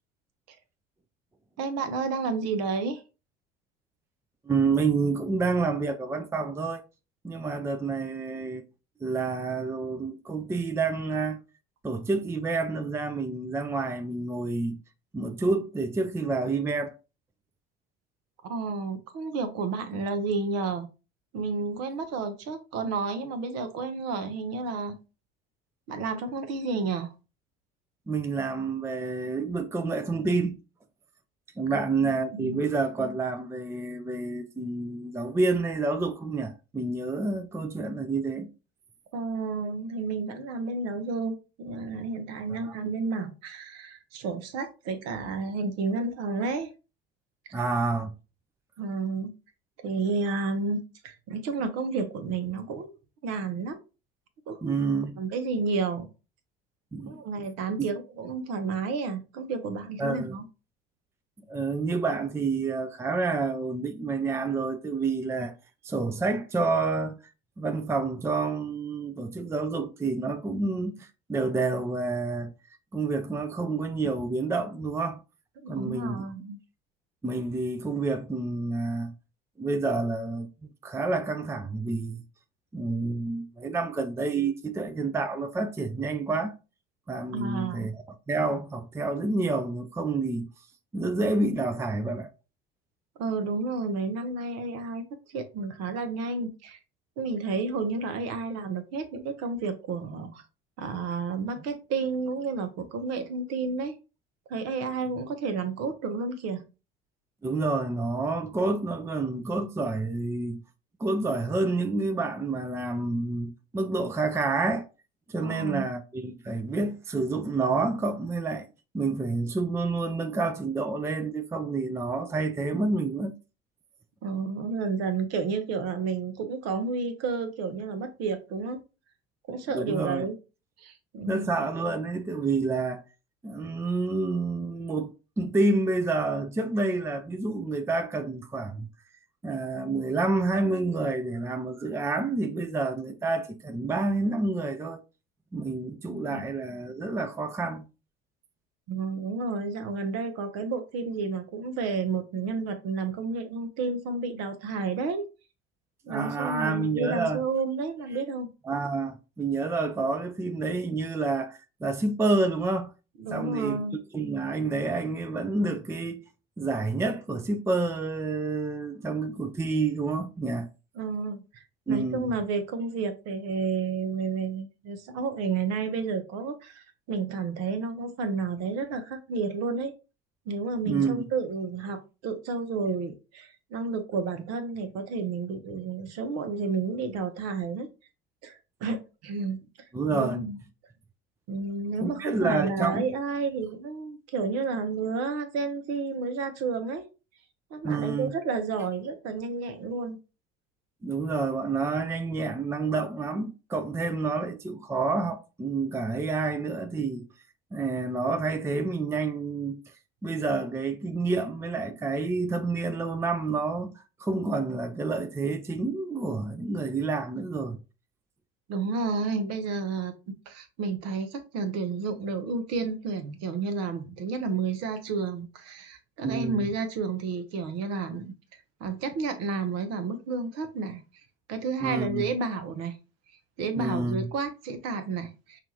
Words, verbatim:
Ê bạn ơi, đang làm gì đấy? Ừ, mình cũng đang làm việc ở văn phòng thôi, nhưng mà đợt này là công ty đang à, tổ chức event, đâm ra mình ra ngoài mình ngồi một chút để trước khi vào event. Ờ, công việc của bạn là gì nhờ? Mình quên mất rồi, trước có nói nhưng mà bây giờ quên rồi. Hình như là bạn làm trong công ty gì nhờ? Mình làm về lĩnh vực công nghệ thông tin. Còn bạn à, thì bây giờ còn làm về về thì giáo viên hay giáo dục không nhỉ? Mình nhớ câu chuyện là như thế. Ờ, thì mình vẫn làm bên giáo dục, nhưng mà hiện tại đang làm bên mảng sổ sách với cả hành chính văn phòng ấy. À, Ờ, thì à, nói chung là công việc của mình nó cũng nhàn lắm, cũng ừ, không làm cái gì nhiều. Ngày tám tiếng cũng thoải mái à. Công việc của bạn thế ờ, nào? Ờ, như bạn thì ờ, khá là ổn định và nhàn rồi, tự vì là sổ sách cho văn phòng, cho tổ chức giáo dục thì nó cũng đều đều, và công việc nó không có nhiều biến động, đúng không? Còn Đúng mình rồi. mình thì công việc ừ, à, bây giờ là khá là căng thẳng vì ừ, mấy năm gần đây trí tuệ nhân tạo nó phát triển nhanh quá, và mình À, phải học theo học theo rất nhiều, nếu không thì rất dễ bị đào thải bạn ạ. ờ đúng rồi, mấy năm nay a i phát triển khá là nhanh. Mình thấy hầu như là a i làm được hết những cái công việc của à, marketing cũng như là của công nghệ thông tin đấy. Thấy a i cũng có thể làm code được luôn kìa. Đúng rồi, nó code nó còn code giỏi, code giỏi hơn những cái bạn mà làm mức độ khá khá ấy. Cho Ờ, nên là mình phải biết sử dụng nó, cộng với lại mình phải luôn luôn luôn nâng cao trình độ lên, chứ không thì nó thay thế mất mình mất. ờ, dần dần kiểu như kiểu là mình cũng có nguy cơ kiểu như là mất việc đúng không? Cũng sợ Đúng điều rồi, đấy. Ừ. rất sợ luôn ấy, tự vì là ừm, một team bây giờ, trước đây là ví dụ người ta cần khoảng à, mười lăm hai mươi người để làm một dự án, thì bây giờ người ta chỉ cần ba đến năm người thôi, mình trụ lại là rất là khó khăn. Ừ, đúng rồi, dạo gần đây có cái bộ phim gì mà cũng về một nhân vật làm công nghệ thông tin xong bị đào thải đấy. à, Và sau à, này mình đi nhớ làm xe rồi. ôm đấy, bạn biết không? à, mình nhớ rồi, có cái phim đấy hình như là là shipper đúng không? Đúng Xong thì rồi. cuối cùng là anh đấy anh ấy vẫn được cái giải nhất của shipper trong cái cuộc thi, đúng không nhỉ? Ờ, nói chung Ừ. là về công việc về, về, về xã hội ngày nay bây giờ có mình cảm thấy nó có phần nào đấy rất là khắc nghiệt luôn đấy. Nếu mà mình không Ừ. tự học, tự trau dồi năng lực của bản thân thì có thể mình bị sớm muộn gì mình cũng bị đào thải đấy. Đúng nếu mà rồi, ừ, nếu không mà biết không phải là là trong a i thì cũng kiểu như là lứa Gen Z mới ra trường ấy, các bạn ấy cũng ừ, rất là giỏi, rất là nhanh nhẹn luôn. đúng rồi, bọn nó nhanh nhẹn năng động lắm, cộng thêm nó lại chịu khó học cả a i nữa thì à, nó thay thế mình nhanh. Bây giờ cái kinh nghiệm với lại cái thâm niên lâu năm nó không còn là cái lợi thế chính của những người đi làm nữa rồi. Đúng rồi, bây giờ mình thấy các trường tuyển dụng đều ưu tiên tuyển kiểu như là thứ nhất là mới ra trường. Các em Ừ. mới ra trường thì kiểu như là à, chấp nhận làm với cả mức lương thấp này. Cái thứ hai là Ừ. dễ bảo này, dễ bảo dễ Ừ. quát dễ tạt này.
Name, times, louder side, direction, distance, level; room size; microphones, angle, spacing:
voice 1, 1.6-3.0 18.4-20.9 21.3-25.0 25.9-27.1 32.0-32.6 39.1-46.7 47.5-47.6 48.8-49.3 49.8-52.9 53.2-53.8 54.5-54.8 55.2-56.1 57.1-60.5 75.6-76.6 87.3-87.9 93.2-95.0 95.3-96.8 97.2-100.4 100.8-104.0 104.5-106.6 115.4-115.9 124.2-128.8 129.5-130.3 130.8-131.5 146.1-146.5 148.9-155.3 156.1-158.5 163.2-164.0 171.0-179.9 180.5-187.9 188.4-189.7 190.1-190.6 191.5-197.0 197.7-200.2 218.7-231.0 231.5-233.0 233.6-235.6, right 4 dB, 55° right, 0.9 m, -31 dB
voice 2, 4.5-6.8 7.2-8.6 9.0-11.4 11.8-14.8 15.1-16.9 28.1-30.6 31.6-38.5 42.5-42.7 47.5-48.1 54.6-55.2 56.9-57.2 57.8-57.9 60.0-60.4 61.5-65.5 65.8-67.2 67.6-72.5 72.9-75.2 75.7-76.2 77.2-79.1 79.6-80.5 80.8-82.2 82.7-86.5 87.1-90.5 90.9-92.3 107.4-110.6 111.0-114.9 115.3-118.7 118.9-123.3 129.7-130.3 131.3-133.0 133.4-138.9 139.4-145.0 145.5-147.9 156.1-157.4 158.6-162.9 163.3-166.2 166.6-170.7 171.9-172.3 180.8-181.3 189.9-190.4 192.0-193.0 197.8-198.3 201.0-207.2 207.7-209.8 210.2-217.8 226.2-226.7 231.8-232.3 233.8-234.3, right 3 dB, 10° right, 0.5 m, -29 dB
5.7 x 2.5 x 2.8 m
hypercardioid pair, 65°, 31 cm